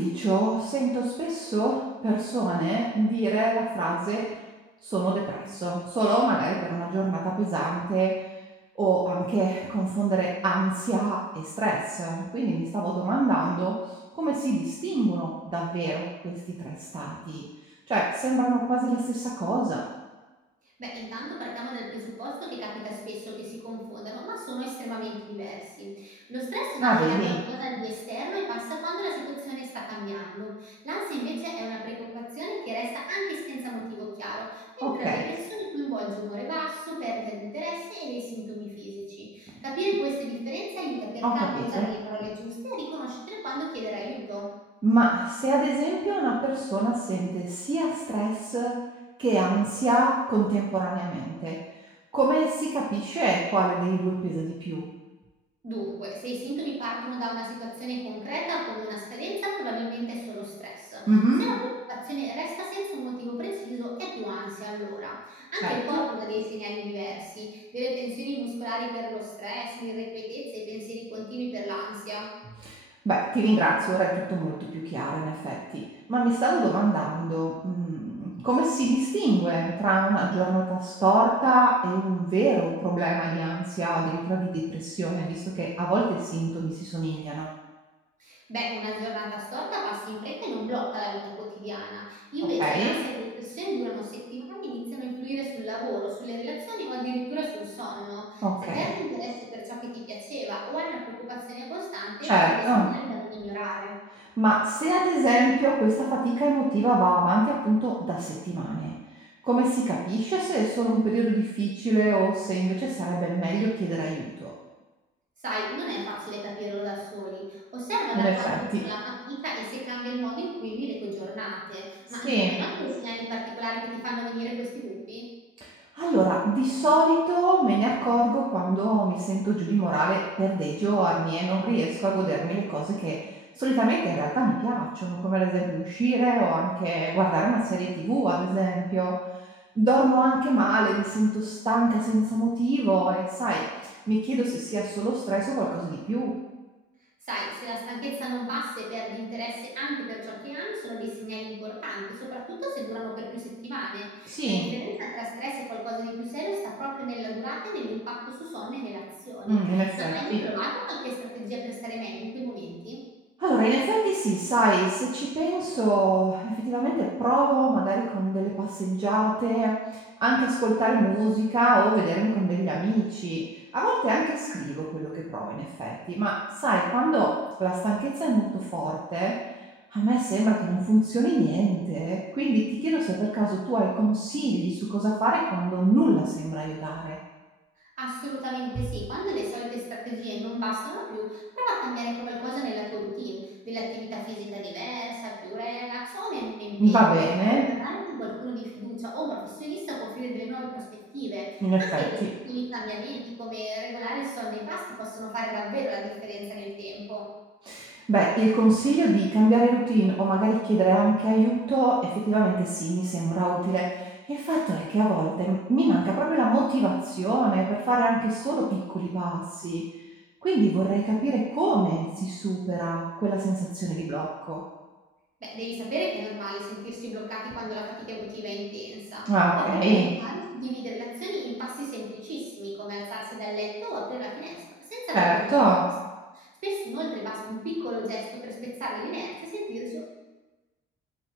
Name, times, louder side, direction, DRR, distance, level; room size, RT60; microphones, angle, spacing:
voice 1, 0.0-4.3 4.8-8.2 8.8-16.3 16.6-17.4 17.9-19.8 26.8-27.4 34.8-35.2 41.2-41.9 44.8-48.8 49.2-51.6 52.1-54.8 61.1-61.4 65.6-66.0 72.7-75.8 76.1-87.5 92.6-93.0 98.4-98.9 102.2-102.9 104.4-108.9 109.2-114.5 118.1-118.8 122.2-122.6 125.7-133.3 133.6-139.2 139.8-146.3 154.3-154.7 159.5-160.4 163.4-173.4 173.7-177.3 177.6-179.4 179.9-187.2 188.8-188.9 196.8-197.7 201.6-202.0 207.7-219.8 220.4-224.6 229.3-230.1 235.1-235.8, right 2 dB, 25° right, -4 dB, 0.3 m, -25 dB
voice 2, 20.8-44.5 55.6-72.3 88.2-98.5 98.7-104.0 115.4-125.3 147.2-163.0 187.8-197.2 197.5-200.8 201.1-207.3 225.4-229.3 229.6-234.6 234.9-235.8 236.3-240.0, right 1 dB, 40° right, -4 dB, 0.8 m, -34 dB
2.7 x 2.1 x 2.7 m, 1.2 s
cardioid pair, 90°, 20 cm